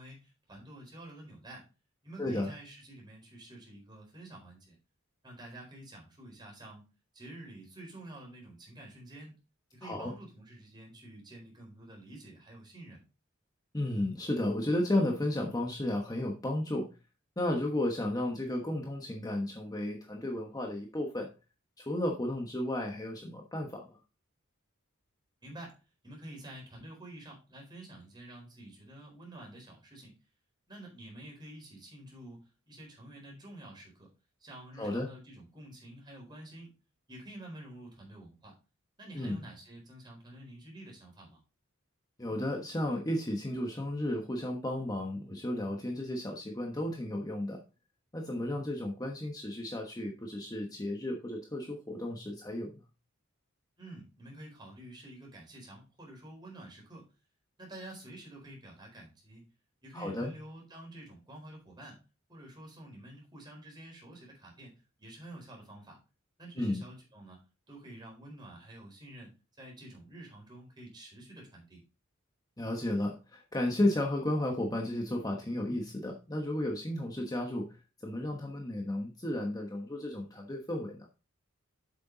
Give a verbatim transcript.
为团队交流的纽带。你们可以对的。在市集里面去设置一个分享环节，让大家可以讲述一下像节日里最重要的那种情感瞬间，也可以帮好。助同事之间去建立更多的理解还有信任。嗯，是的，我觉得这样的分享方式呀很有帮助。那如果想让这个共通情感成为团队文化的一部分，除了活动之外，还有什么办法吗？明白？你们可以在团队会议上来分享一件让自己觉得温暖的小事情。那呢，你们也可以一起庆祝一些成员的重要时刻，像日好的。常的这种共情还有关心，也可以慢慢融入团队文化。那你还有嗯。哪些增强团队凝聚力的想法吗？有的，像一起庆祝生日、互相帮忙、午休聊天，这些小习惯都挺有用的。那怎么让这种关心持续下去，不只是节日或者特殊活动时才有呢？嗯，你们可以考虑是一个感谢墙，或者说温暖时刻。那大家随时都可以表达感激，也可以轮好的。流当这种关怀的伙伴，或者说送你们互相之间手写的卡片，也是很有效的方法。那这些嗯。小举动呢，都可以让温暖还有信任在这种日常中可以持续的传递。了解了，感谢墙和关怀伙伴这些做法挺有意思的。那如果有新同事加入，怎么让他们也能自然的融入这种团队氛围呢？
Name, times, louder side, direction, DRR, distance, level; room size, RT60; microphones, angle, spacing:
voice 1, 0.0-1.7 2.0-4.8 5.2-6.8 7.1-9.4 9.7-13.0 25.4-25.8 26.0-30.1 30.7-34.1 34.4-36.7 37.1-38.6 39.0-41.4 53.8-57.0 57.6-59.5 59.8-62.0 62.3-66.0 66.4-67.4 67.7-69.3 69.6-71.8, right 1 dB, 20° right, -1 dB, 4.3 m, -49 dB
voice 2, 2.2-2.5 9.8-10.1 13.7-16.9 17.4-21.3 21.8-24.0 34.8-35.1 39.1-39.4 42.2-47.6 48.1-52.8 59.9-60.3 66.6-66.8 72.6-77.7 78.0-81.1, left 1 dB, 20° left, 1 dB, 1.1 m, -33 dB
7.8 x 6.7 x 3.9 m, 0.31 s
head